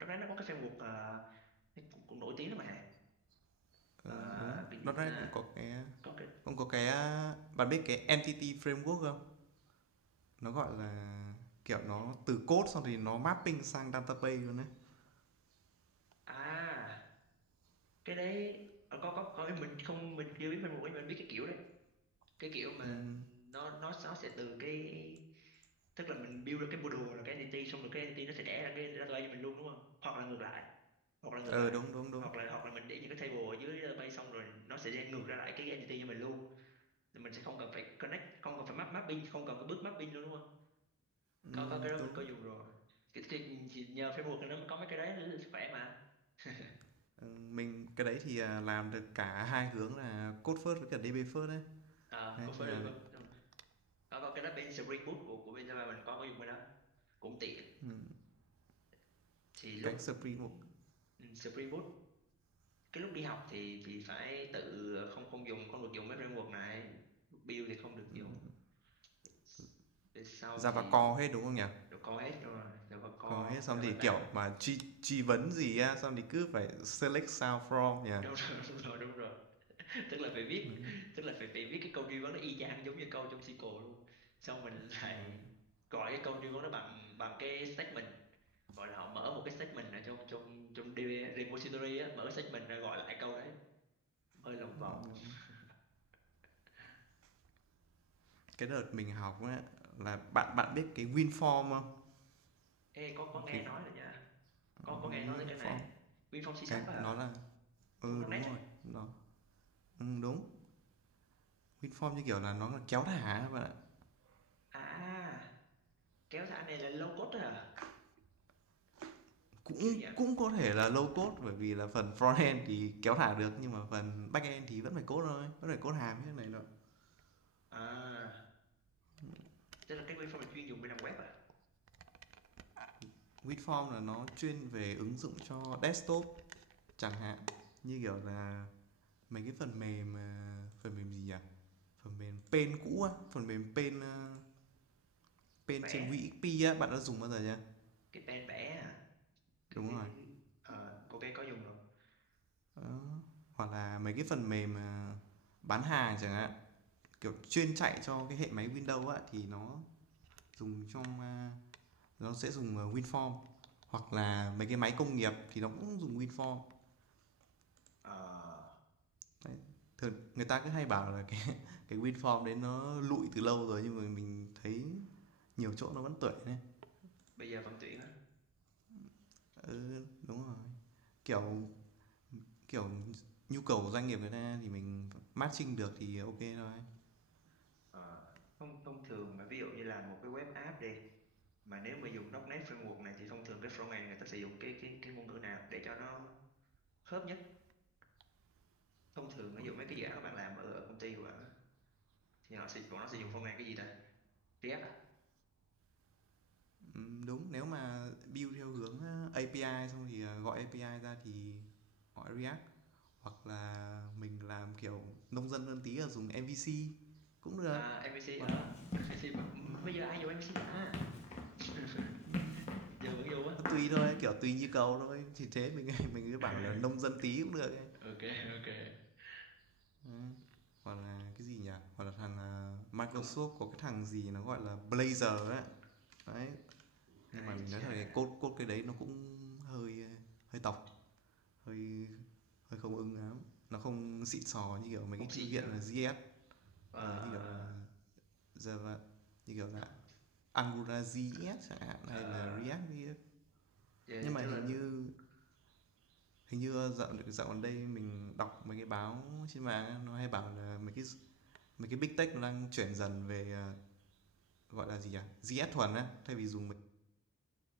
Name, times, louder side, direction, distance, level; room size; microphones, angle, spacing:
voice 1, 0.0-1.5 1.9-2.8 4.1-5.3 6.0-6.3 16.3-17.1 18.0-18.6 18.9-21.6 22.4-25.6 26.0-30.6 31.2-31.8 32.2-36.8 37.1-40.4 41.5-42.7 43.1-46.0 46.4-46.8 52.1-53.4 54.1-56.6 57.2-57.7 59.6-60.7 61.2-61.8 62.9-67.0 67.4-68.4 69.5-69.7 70.1-71.0 72.0-74.2 78.2-79.4 79.9-85.5 85.9-88.2 88.8-93.6 94.4-95.6 96.7-97.1 102.9-104.2 104.8-105.8 106.3-107.1 108.1-108.5 114.7-115.5 116.3-117.7 119.8-120.1 127.7-128.4 129.9-131.3 145.8-146.1 148.1-149.0 149.7-150.3 150.6-152.1 168.0-168.8 177.4-178.1 181.4-181.7 187.9-188.3 188.6-191.0 191.7-196.3 197.1-197.4 199.2-201.5 202.5-203.9 204.6-204.9 217.7-221.3 221.6-222.1 222.5-222.6 222.9-223.6 224.6-224.7 226.4-226.8 228.0-229.5 233.1-233.3 237.3-238.2 245.2-245.7 246.9-247.7 249.7-249.9 252.1-252.8 254.1-254.9, right 3 dB, 50° right, 0.7 m, -45 dB
voice 2, 4.0-5.9 6.5-9.3 10.4-14.7 22.8-23.3 31.4-32.3 41.4-42.2 47.2-51.8 52.4-52.9 57.8-58.2 59.8-60.0 60.2-60.6 68.1-68.4 69.6-69.7 70.6-71.8 73.3-78.3 80.6-80.9 85.0-85.4 88.7-88.8 94.8-95.4 98.6-102.0 103.5-103.7 104.8-105.9 106.7-107.4 108.0-108.6 108.8-109.1 110.0-110.5 111.8-113.8 117.8-117.9 119.0-119.2 119.7-126.7 129.2-129.5 132.8-133.1 133.4-136.4 137.0-137.5 137.8-138.7 139.3-141.5 142.0-144.5 145.7-147.7 149.7-150.1 152.8-153.3 153.6-155.2 155.6-156.6 157.2-159.9 160.6-161.6 162.2-163.4 163.9-166.7 169.4-169.7 170.0-175.1 175.6-176.6 178.9-179.1 179.6-180.8 181.3-181.7 182.3-183.2 183.5-186.9 199.6-199.7 203.1-203.4 206.8-211.7 212.2-212.7 213.2-217.0 217.4-217.9 218.4-218.6 219.6-219.9 222.3-222.8 223.6-228.0 230.0-230.4 230.8-235.8 236.3-236.6 237.1-240.2 240.5-240.9 241.7-242.2 242.7-246.2 247.0-247.9 248.6-249.0 249.5-249.9 250.5-253.2 254.2-255.2 256.5-261.2 261.8-263.8 264.7-266.7, right 7 dB, 65° right, 0.3 m, -39 dB
Run, 218.5-224.3, left 1 dB, 30° left, 0.6 m, -43 dB
6.8 x 6.7 x 2.2 m
head